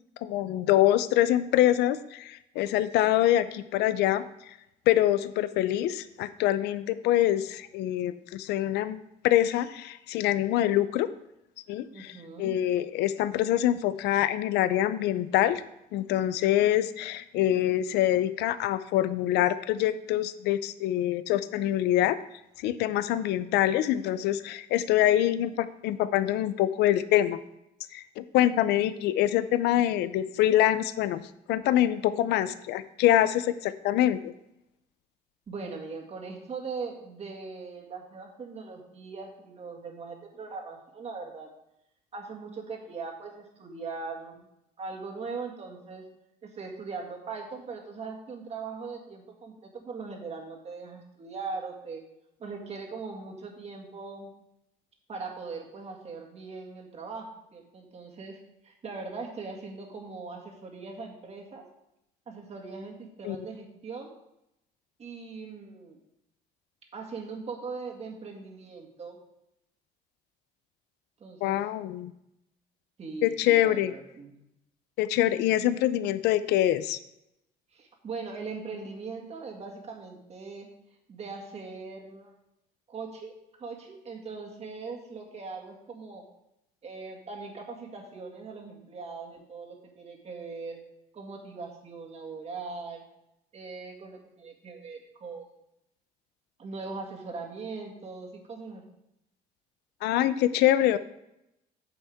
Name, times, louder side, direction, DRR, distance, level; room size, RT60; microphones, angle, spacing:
voice 1, 0.2-4.2 4.9-11.1 11.7-15.6 15.9-22.2 22.6-27.4 27.9-31.2 31.5-34.3 63.2-63.4 71.4-72.1 73.2-73.9 75.0-77.0 100.0-101.0, left 13 dB, 80° left, 14 dB, 0.5 m, -25 dB
voice 2, 11.9-12.5 35.5-41.5 42.1-44.5 44.8-46.0 46.4-52.0 52.4-54.3 55.1-61.6 62.3-64.1 65.0-66.0 66.9-69.2 71.2-71.6 73.0-74.3 77.7-80.7 81.1-82.3 82.9-86.2 86.8-90.8 91.1-93.0 93.5-95.5 96.6-98.8, right 4 dB, 40° right, 0 dB, 2.0 m, -40 dB
9.3 x 7.0 x 3.5 m, 0.84 s
cardioid pair, 110°, 17 cm